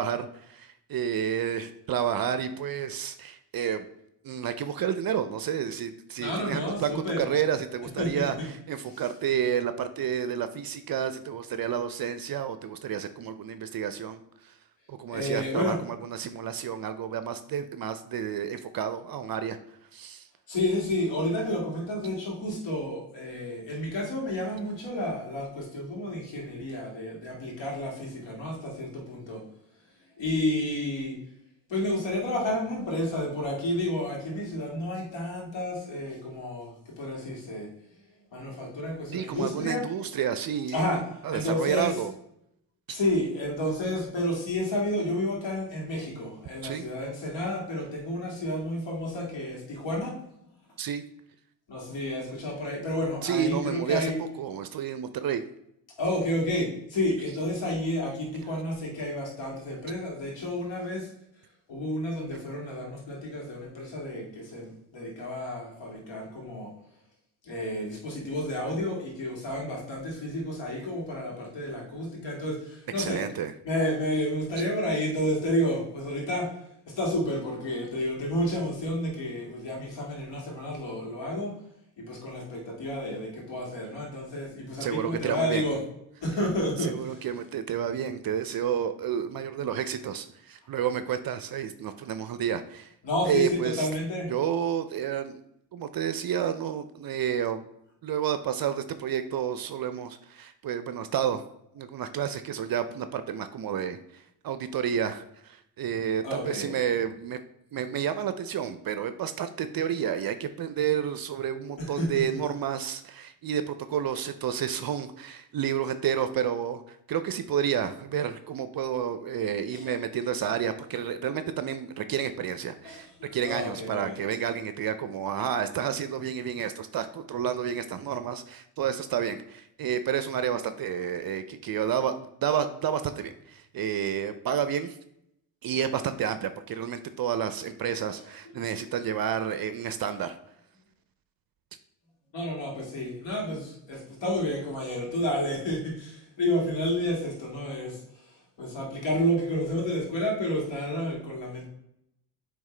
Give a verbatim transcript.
trabajar, eh, trabajar y pues eh, hay que buscar el dinero. No sé si, si Claro, tienes algún no, plan con tu súper. carrera, si te gustaría enfocarte en la parte de la física, si te gustaría la docencia o te gustaría hacer como alguna investigación o como decías, Eh, trabajar como bueno, alguna simulación, algo vea, más, de, más de, enfocado a un área. sí, sí, sí, ahorita que lo comentas, de hecho, justo, eh, en mi caso me llama mucho la, la cuestión como de ingeniería, de, de aplicar la física, ¿no? Hasta cierto punto. Y pues me gustaría trabajar en una empresa de por aquí, digo, aquí en mi ciudad no hay tantas, eh, como, ¿qué podría decirse? Manufactura en cuestión Sí, de como alguna industria. industria, sí, Ajá, a desarrollar entonces, algo. sí, entonces, pero sí he sabido, yo vivo acá en, en México, en la Sí, ciudad de Ensenada, pero tengo una ciudad muy famosa que es Tijuana. sí, No sé si has escuchado por ahí, pero bueno, sí, no, ahí me creo que mudé hace hay. poco, estoy en Monterrey. Oh, ok, ok. Sí, entonces allí, aquí en Tijuana sé que hay bastantes empresas. De hecho, una vez hubo unas donde fueron a darnos pláticas de una empresa de, que se dedicaba a fabricar como eh, dispositivos de audio y que usaban bastantes físicos ahí como para la parte de la acústica. Entonces, no sé, Excelente. me, me gustaría por ahí. Entonces te digo, pues ahorita está súper porque te digo, tengo mucha emoción de que pues, ya mi examen en unas semanas lo, lo hago y pues con la expectativa de, de qué puedo hacer, ¿no? Entonces, y pues a ti Seguro que cómo te te va va, bien. digo. Seguro que te, te va bien. Te deseo el mayor de los éxitos. Luego me cuentas, hey, nos ponemos al día. No, sí, Eh, sí, pues totalmente. yo, eh, como te decía, no, eh, luego de pasar de este proyecto, solo hemos, pues, bueno, estado en algunas clases que son ya una parte más como de auditoría. Eh, tal Ok. vez sí me, me, me, me llama la atención, pero es bastante teoría y hay que aprender sobre un montón de normas y de protocolos, entonces son libros enteros, pero creo que sí podría ver cómo puedo eh, irme metiendo a esa área, porque re- realmente también requieren experiencia, requieren Ah, años ok, para que ok. venga alguien y te diga como, ah, estás haciendo bien y bien esto, estás controlando bien estas normas, todo esto está bien. Eh, pero es un área bastante, eh, que, que da, ba- da ba- da bastante bien. Eh, paga bien, y es bastante amplia porque realmente todas las empresas necesitan llevar eh, un estándar. No, no, no, pues sí. No, pues es- está muy bien, compañero. Tú dale. Digo, al final del día es esto, ¿no? Es pues aplicar lo que conocemos de la escuela, pero estar eh, con la mente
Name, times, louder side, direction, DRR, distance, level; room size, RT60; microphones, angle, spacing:
voice 1, 0.0-3.9 4.2-14.5 14.9-19.6 19.9-20.3 39.1-40.8 41.2-42.1 42.9-43.0 46.6-46.9 50.8-51.0 53.2-55.4 73.0-73.5 84.8-85.7 86.8-92.9 93.3-93.9 94.3-95.4 95.7-97.6 98.0-101.4 101.7-107.4 107.7-135.0 135.6-140.4, right 9 dB, 50° right, 11 dB, 0.5 m, -30 dB
voice 2, 6.2-7.3 8.0-8.3 8.9-9.0 15.1-15.8 20.5-29.4 30.2-31.2 31.7-37.7 38.3-39.8 40.7-41.0 41.3-41.9 42.9-50.1 51.7-54.1 56.0-61.1 61.7-66.7 67.4-73.2 73.6-76.5 77.0-81.5 82.0-85.8 86.2-87.1 93.0-94.3 106.2-106.8 111.8-112.2 119.7-119.9 122.8-124.2 138.1-138.2 138.7-138.8 142.3-148.0 148.6-151.7, left 1 dB, 70° left, -1 dB, 2.2 m, -30 dB
8.6 x 3.5 x 3.2 m, 0.77 s
cardioid pair, 65°, 45 cm